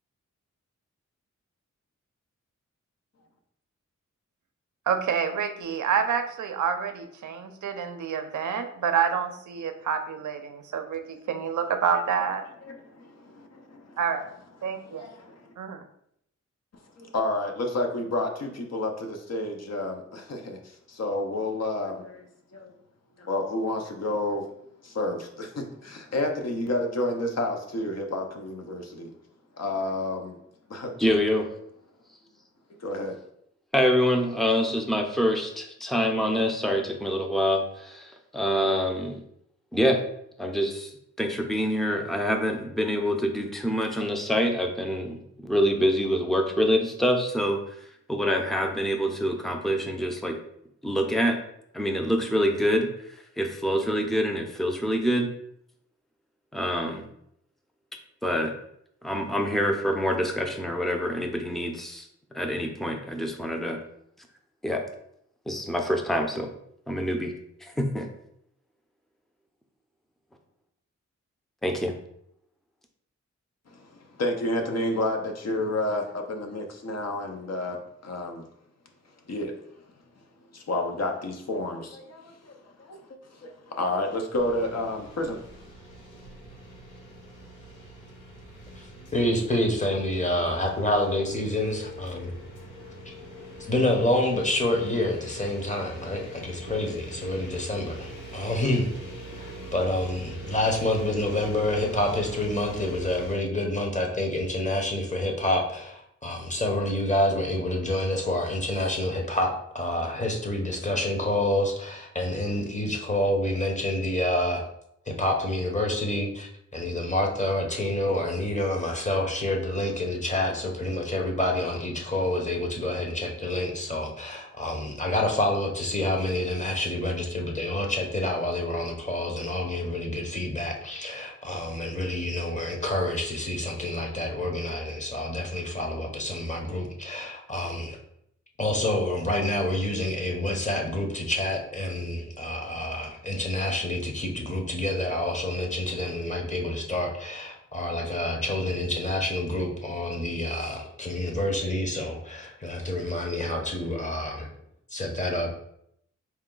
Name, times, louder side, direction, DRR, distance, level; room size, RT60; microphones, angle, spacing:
voice 1, 4.9-12.4 14.0-14.3 14.6-15.0 15.6-15.8, right 7 dB, 75° right, 7 dB, 0.5 m, -28 dB
voice 2, 12.7-13.2 14.8-15.1 17.0-22.7 23.2-24.5 24.8-29.1 29.6-30.4 30.7-30.9 32.8-33.2 73.7-78.4 79.3-79.6 80.5-83.0 83.3-85.4, left 1 dB, 60° left, 3 dB, 0.7 m, -30 dB
voice 3, 31.0-31.5 33.7-39.2 39.7-40.0 40.4-40.9 41.2-47.6 48.1-50.4 50.8-51.4 51.7-55.3 56.5-57.1 58.2-58.5 59.0-62.1 62.3-63.8 64.6-64.8 65.5-66.5 66.9-67.3 67.6-68.1 71.6-71.9, equal, ahead, 3 dB, 0.5 m, -26 dB
sound 1, 84.3-103.4, right 1 dB, 85° left, 1.1 m, -42 dB
voice 4, 88.7-92.3 93.0-93.1 93.7-98.9 99.4-114.6 115.1-138.0 138.6-154.5 154.9-155.6, left 1 dB, 25° left, 1 dB, 0.9 m, -28 dB
4.3 x 2.2 x 3.8 m, 0.73 s
wide cardioid pair, 70°, 30 cm